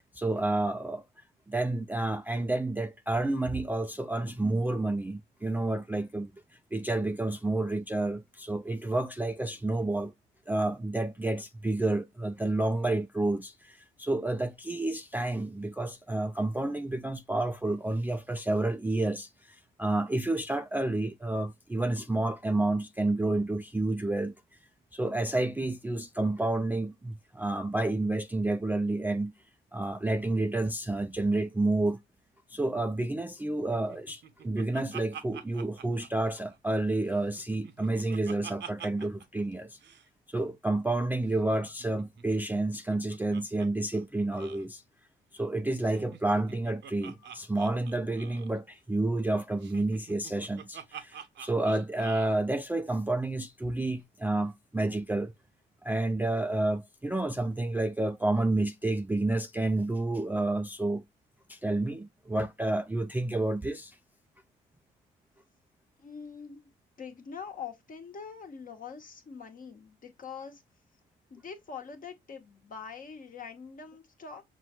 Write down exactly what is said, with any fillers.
So uh, then uh, and then that earn money also earns more money, you know what, like uh, richer becomes more richer, so it works like a snowball uh, that gets bigger uh, the longer it rolls. So uh, the key is time, because uh, compounding becomes powerful only after several years. Uh, if you start early, uh, even small amounts can grow into huge wealth. So S I Ps use compounding uh, by investing regularly and uh, letting returns uh, generate more. So uh, beginners, you uh, sh- beginners like who you who starts early uh, see amazing results after ten to fifteen years. So compounding rewards uh, patience, consistency, and discipline always. So it is like a planting a tree, small in the beginning but huge after many sessions. So uh, uh, that's why compounding is truly uh, magical. And uh, uh, you know something like uh, common mistakes beginners can do. Uh, so tell me what uh, you think about this. Mm, beginner often the lose money because they follow the tip buy random stock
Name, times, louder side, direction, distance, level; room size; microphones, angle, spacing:
voice 1, 0.2-1.0 1.5-6.3 6.7-10.1 10.5-24.4 24.9-29.3 29.7-32.0 32.5-39.8 40.3-44.8 45.3-55.3 55.8-61.0 61.5-64.0, right 2 dB, 10° right, 0.3 m, -30 dB
Laughter, 33.9-36.8 37.2-39.3 39.5-39.6 39.8-40.1 41.3-43.7 43.9-44.0 44.3-44.6 45.8-48.6 49.6-52.4, right 8 dB, 65° right, 0.8 m, -46 dB
voice 2, 66.0-66.7 67.0-70.6 71.3-74.4, left 6 dB, 45° left, 1.1 m, -44 dB
6.0 x 2.2 x 2.8 m
cardioid pair, 90°, 20 cm